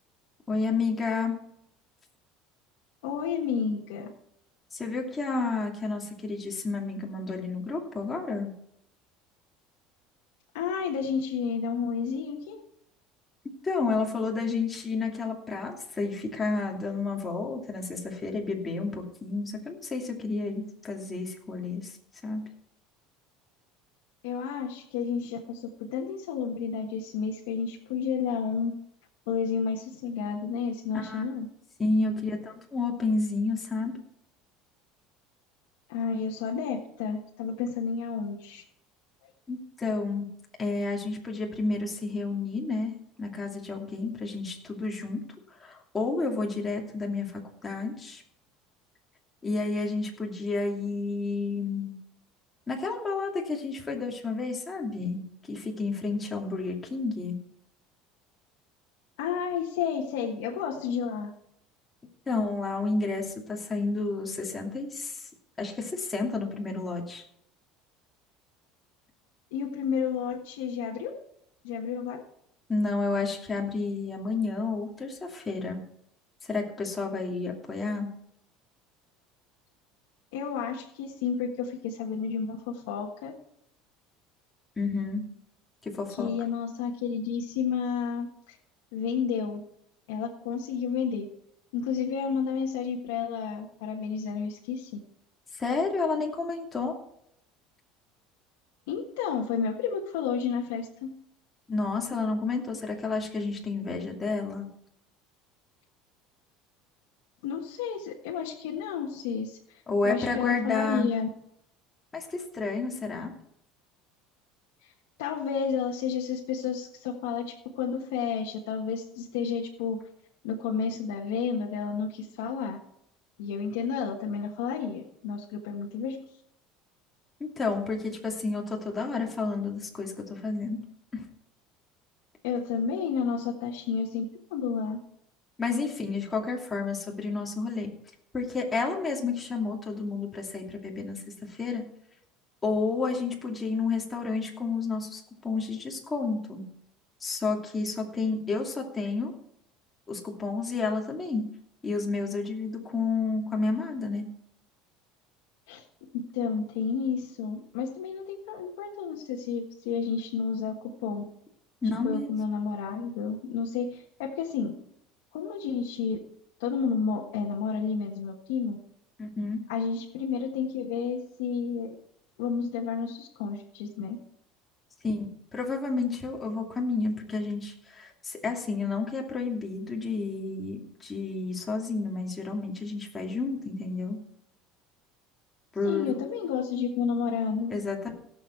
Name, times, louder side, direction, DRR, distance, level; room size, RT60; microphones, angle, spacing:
voice 1, 0.5-1.4 4.7-8.5 13.6-22.0 22.2-22.4 30.9-31.2 31.8-33.9 39.5-40.3 40.6-42.9 43.2-45.2 45.6-47.3 47.6-48.2 49.4-51.9 52.7-55.2 55.5-57.4 62.3-65.3 65.6-67.2 72.7-75.8 76.5-78.1 84.8-85.2 85.8-86.3 95.5-96.9 101.7-104.7 109.9-111.1 112.1-113.3 127.4-130.8 131.1-131.2 135.6-137.9 138.3-141.2 141.5-141.8 142.6-146.6 147.2-149.3 150.1-151.4 151.8-154.3 161.8-162.3 169.2-169.6 175.0-184.2 185.7-186.2 187.7-188.1, left 3 dB, 20° left, 0 dB, 2.6 m, -30 dB
voice 2, 3.0-4.1 10.5-12.6 24.2-28.7 29.3-31.5 35.9-38.6 59.2-61.3 69.5-71.1 71.6-72.2 80.3-83.3 86.1-88.6 88.9-89.6 90.1-91.3 91.7-95.0 98.9-101.1 107.4-109.6 110.0-111.3 115.2-120.0 120.4-122.8 123.4-126.2 132.4-135.0 155.7-155.8 156.1-160.7 161.0-161.2 162.0-164.7 165.3-166.2 166.6-168.8 169.7-171.9 172.4-174.2 185.8-187.7, left 6 dB, 90° left, -1 dB, 1.5 m, -31 dB
17.0 x 7.3 x 4.6 m, 0.74 s
supercardioid pair, 130°, 0 cm